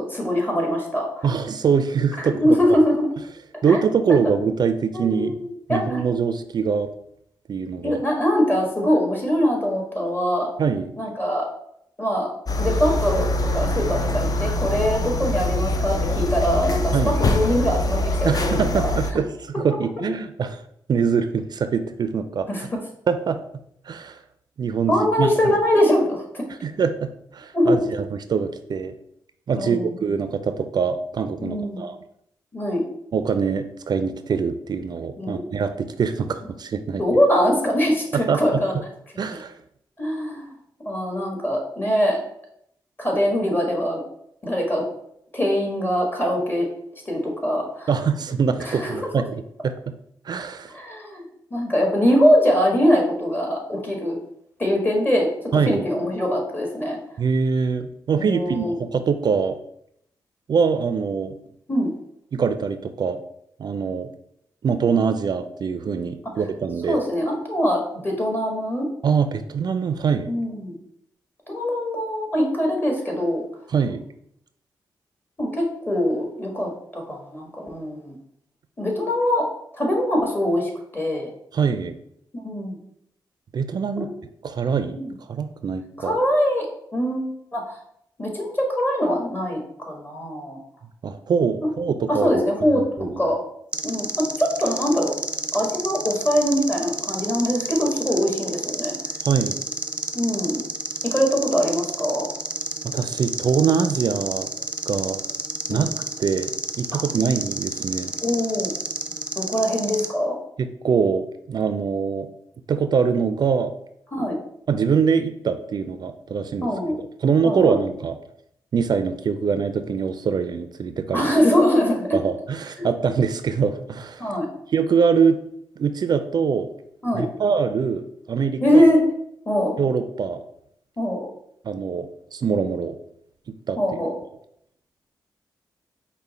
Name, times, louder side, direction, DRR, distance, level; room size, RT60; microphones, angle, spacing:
voice 1, 0.0-1.3 2.4-3.1 3.7-3.8 4.1-4.2 4.9-6.0 7.8-10.5 11.0-11.5 12.0-12.3 12.6-18.9 20.0-20.1 22.5-22.6 24.9-26.4 27.5-27.7 29.5-30.0 31.4-31.8 32.5-32.8 35.2-35.4 37.0-38.7 39.3-39.4 40.0-40.5 40.8-42.2 43.0-44.0 44.4-44.8 45.3-46.7 47.0-47.9 48.6-48.9 50.7-51.2 51.5-54.2 54.6-55.3 55.6-57.0 58.2-58.8 61.7-61.9 66.9-68.9 70.2-70.8 71.5-73.4 75.4-78.2 78.8-79.4 79.7-81.3 82.3-82.7 84.0-84.1 85.0-85.1 86.0-86.6 86.9-87.8 88.2-90.6 91.6-91.7 92.2-93.4 93.8-95.1 95.5-98.9 100.1-100.6 101.0-102.3 105.7-105.9 108.2-108.7 109.3-110.3 114.1-114.4 116.6-116.9 117.4-117.8 121.1-122.1 122.8-122.9 124.2-124.5 127.0-127.2 128.6-129.0 129.4-129.8 131.0-131.2 133.8-134.1, equal, 25° left, 1 dB, 1.6 m, -22 dB
voice 2, 1.2-2.6 3.6-5.4 5.7-6.9 7.5-8.0 10.6-10.9 16.9-17.2 18.2-19.3 19.6-20.6 20.9-22.7 23.1-23.4 23.9-24.2 24.6-25.5 26.6-28.0 28.3-28.9 29.5-32.0 33.1-37.2 38.1-38.6 39.2-39.6 47.9-50.0 50.2-50.8 55.5-55.9 57.2-59.6 60.5-61.3 62.3-63.2 63.6-64.1 64.6-67.0 69.0-70.3 73.7-74.0 81.5-82.0 83.5-84.1 84.4-85.0 85.3-86.2 91.0-92.4 92.7-93.2 99.2-99.6 102.8-104.5 104.9-105.2 105.7-105.9 106.2-108.1 110.6-112.3 112.7-113.7 114.7-118.2 118.7-121.3 122.1-124.3 124.7-125.4 125.8-126.7 127.1-128.8 129.8-130.4 131.6-133.0 133.7-133.8, right 6 dB, 60° right, 9 dB, 0.3 m, -23 dB
sound 1, 12.5-19.1, left 1 dB, 50° left, 0.5 m, -23 dB
sound 2, 93.7-110.1, right 1 dB, 15° right, 0.6 m, -30 dB
4.9 x 2.1 x 4.1 m, 0.73 s
cardioid pair, 55°, 8 cm